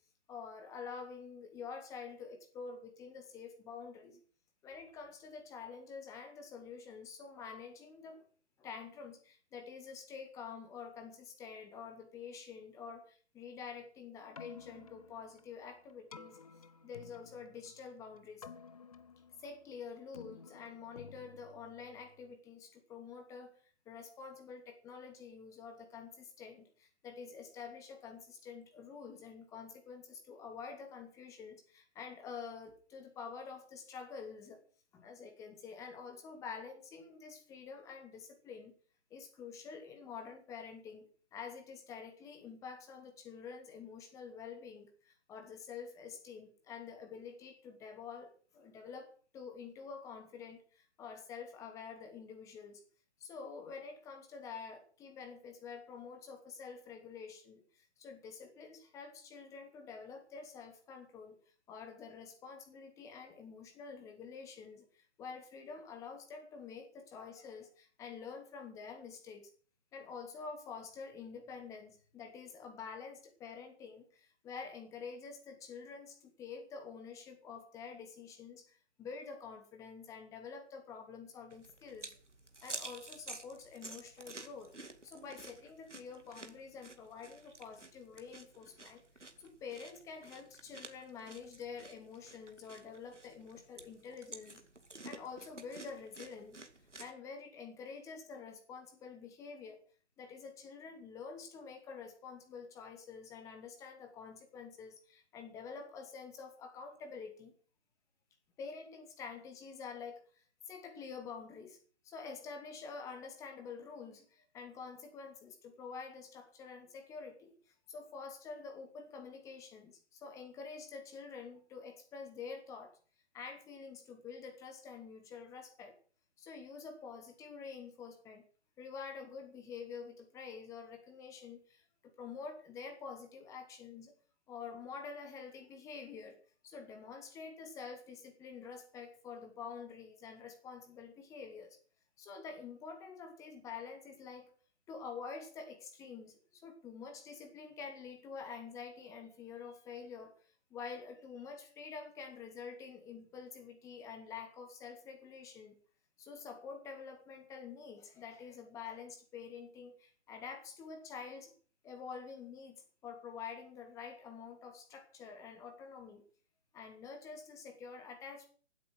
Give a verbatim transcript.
or allowing your child to explore within the safe boundaries. When it comes to the challenges and the solutions, so managing the tantrums, that is, a stay calm or consistent or the patient or redirecting the attention to positive activities. There is also a digital boundaries. Set clear rules and monitor the online activities to promote a responsible technology use or the consistent, that is establish a consistent rules and consequences to avoid the confusions and uh, to the power of the struggles, as I can say. And also balancing this freedom and discipline is crucial in modern parenting, as it is directly impacts on the children's emotional well-being or the self-esteem and the ability to develop develop to into a confident or self-aware the individuals. So when it comes to the key benefits where promotes of a self-regulation, so disciplines helps children to develop their self-control or the responsibility and emotional regulations, while freedom allows them to make the choices and learn from their mistakes. And also foster independence, that is a balanced parenting where encourages the children to take the ownership of their decisions, build the confidence and develop the problem solving skills, and also supports emotional growth. So by setting the clear boundaries and providing a positive reinforcement, so parents can help children manage their emotions or develop the emotional intelligence and also build the resilience, and where it encourages the responsible behavior, that is a children learns to make a responsible choices and understand the consequences and develop a sense of accountability. Parenting strategies are like set a clear boundaries. So establish uh, understandable rules and consequences to provide the structure and security. So foster the open communications. So encourage the children to express their thoughts and feelings to build the trust and mutual respect. So use a positive reinforcement. Reward a good behavior with a praise or recognition to promote their positive actions or model a healthy behavior. So, demonstrate the self discipline, respect for the boundaries, and responsible behaviors. So, the importance of this balance is like to avoid the extremes. So, too much discipline can lead to a anxiety and fear of failure, while a too much freedom can result in impulsivity and lack of self regulation. So, support developmental needs, that is, a balanced parenting adapts to a child's evolving needs for providing the right amount of structure and autonomy and nurtures the secure attachment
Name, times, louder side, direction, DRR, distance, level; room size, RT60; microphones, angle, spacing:
voice 1, 0.3-4.2 4.6-8.2 8.6-16.4 16.8-18.5 19.4-23.5 23.9-34.6 34.9-38.7 39.1-52.8 53.2-61.4 61.7-69.5 69.9-82.1 82.6-84.8 85.0-89.0 89.4-94.6 95.0-96.6 97.0-99.8 100.2-107.5 108.6-110.2 110.7-111.8 112.0-123.0 123.3-126.0 126.4-128.4 128.8-134.2 134.5-136.4 136.6-141.8 142.2-144.5 144.9-155.8 156.2-161.5 161.8-166.2 166.7-168.5, left 5 dB, 10° left, 6 dB, 1.7 m, -48 dB
Keyboard (musical), 14.2-22.3, left 6 dB, 30° left, 0.7 m, -55 dB
sound 1, 81.5-97.1, right 2 dB, 80° right, 2.2 m, -51 dB
16.0 x 8.3 x 7.9 m, 0.41 s
figure-of-eight pair, 140°, 35 cm